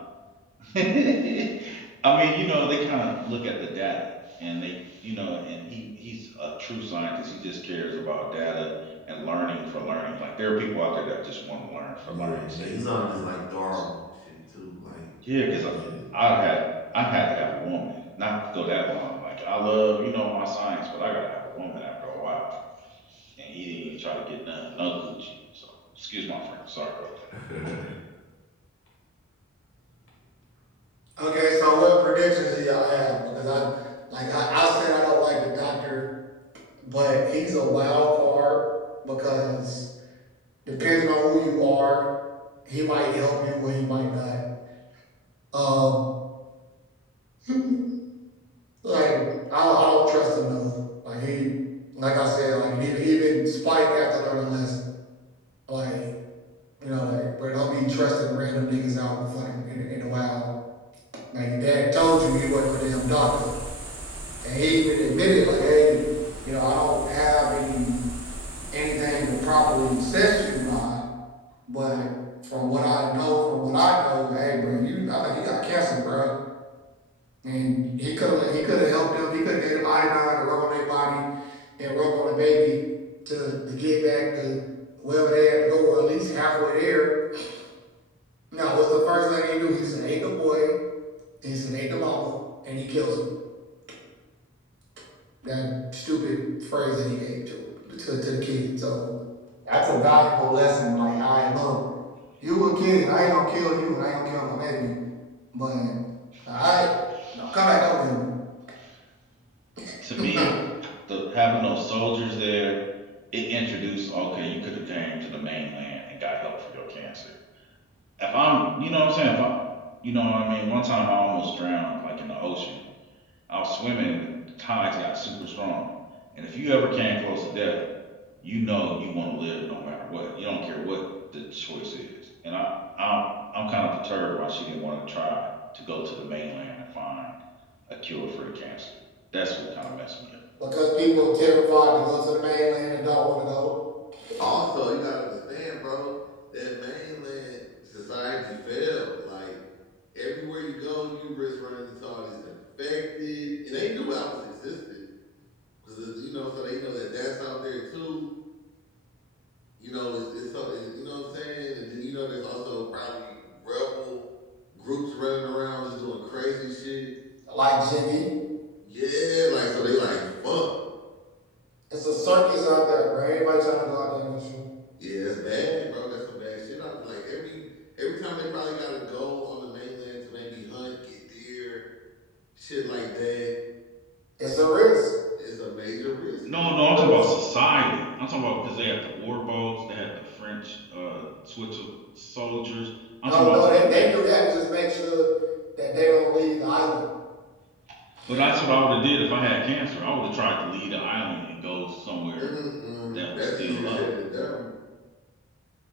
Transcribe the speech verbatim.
I mean, you know, they kind of look at the data and they, you know, and he, he's a true scientist. He just cares about data and learning for learning. Like there are people out there that just want to learn for Yeah, learning's yeah, sake. he's on this like dark shit too. Like, Yeah, because yeah, I had I had to have a woman, not to go that long. Like I love, you know, my science, but I gotta have a woman after a while. And he didn't even try to get none, no coochie. So excuse my friend, sorry about Okay, so what predictions do y'all have? Because I, like, I, I said I don't like the doctor, but he's a wild card because depending on who you are, he might help you or he might not. Um, like, I, I don't trust him though. Like he, like I said, like even even Spike had to learn a lesson. Like, you know, like, bro, don't be trusting random niggas out in the fucking in, in the wild. Like your dad told you he wasn't a damn doctor. And he even admitted, like, hey, you know, I don't have any anything to properly assess you by, but from what I know, from what I know, hey, bro, you, I think you got cancer, bro. And he could have, he could have helped them. He could have did iodine to rub on their body and rub on the baby to, to get back to wherever they had to go, or at least halfway there. Now, what's the first thing he do? He said, "Ain't the boy." He said, "Ain't the mama," and he kills him. That stupid phrase that he gave to, to, to the kid. So that's a valuable lesson. Like, all right, look, you a kid. I ain't gonna kill you, and I ain't gonna kill my baby. But all right, no, come back over that. To me, the, having those soldiers there, it introduced, okay, you could have came to the mainland and got help for your cancer. If I'm, you know what I'm saying? If I'm, you know what I mean? One time I almost drowned, like in the ocean. I was swimming, the tides got super strong. And if you ever came close to death, you know you want to live no matter what. You don't care what the choice is. And I, I'm, I'm kind of perturbed why she didn't want to try to go to the mainland and find a cure for the cancer. That's what kind of messed me up. Because people are terrified to go to the mainland and don't want to go. Also, you gotta understand, bro, that mainland society failed. Like, everywhere you go, you risk running into all these infected, and they knew I was existed. Because, you know, so they know that that's out there too. You know, it's, it's something, you know what I'm saying? And then, you know, there's also probably rebel groups running around just doing crazy shit. Like Jimmy. Yeah, like, so they like, fuck. It's a circus out there, bro. Everybody trying to go out there and shoot. Yeah, that's bad, bro. That's some bad shit. I was like, every every time they probably gotta go on the mainland to maybe hunt, get deer, shit like that. It's a risk. It's a major risk. No, no, I'm talking about society. I'm talking about because they had the war boats, they had the French uh, switch of soldiers. I'm no, no, they, they do that to just make sure that they don't leave the island. But that's what I would have did if I had cancer. I would have tried to leave the island and go somewhere mm-hmm. that was that's still up.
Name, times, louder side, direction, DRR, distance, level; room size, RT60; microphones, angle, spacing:
voice 1, 0.6-12.7 13.7-13.8 15.2-15.8 16.1-16.6 16.9-22.6 23.1-25.7 26.0-27.3 106.3-106.5 107.2-107.6 108.8-108.9 110.0-110.5 111.1-112.8 113.3-117.3 118.2-119.5 120.0-122.8 123.5-124.3 124.6-125.9 126.4-127.8 128.4-131.0 131.3-132.2 132.4-133.2 133.5-135.5 135.7-137.3 138.0-138.9 139.3-140.3 186.5-191.9 192.2-192.9 193.2-194.1 198.3-202.5 203.1-204.0, right 2 dB, 35° right, -1 dB, 0.4 m, -27 dB
voice 2, 12.0-15.1 15.7-16.0 27.3-27.9 144.4-146.1 146.5-149.6 150.1-155.0 155.8-158.3 159.8-164.2 164.7-167.1 168.8-170.7 175.0-177.6 177.9-181.8 182.6-183.5 185.4-186.8 202.4-204.6, left 2 dB, 65° left, -6 dB, 1.3 m, -31 dB
voice 3, 31.2-36.1 36.8-38.6 39.0-39.8 40.7-42.0 42.7-44.4 45.5-46.0 47.4-47.9 48.8-50.7 51.0-51.5 51.9-54.8 55.7-56.1 56.8-60.5 61.3-63.5 64.4-66.1 66.4-68.0 68.7-71.0 71.7-72.1 72.5-76.3 77.4-82.8 83.3-84.6 85.0-87.6 88.5-90.7 91.4-92.3 92.6-93.3 95.4-99.1 99.6-101.8 102.4-105.0 105.5-105.9 106.5-106.9 107.3-108.3 109.8-110.5 140.6-143.7 144.2-144.4 167.5-168.3 171.9-174.6 184.4-185.1 186.9-187.2 193.3-195.3 195.8-197.0 198.2-198.3, equal, 60° right, -5 dB, 1.0 m, -23 dB
sound 1, 61.9-70.8, right 1 dB, 80° right, 0.9 m, -37 dB
4.5 x 2.3 x 2.7 m, 1.3 s
head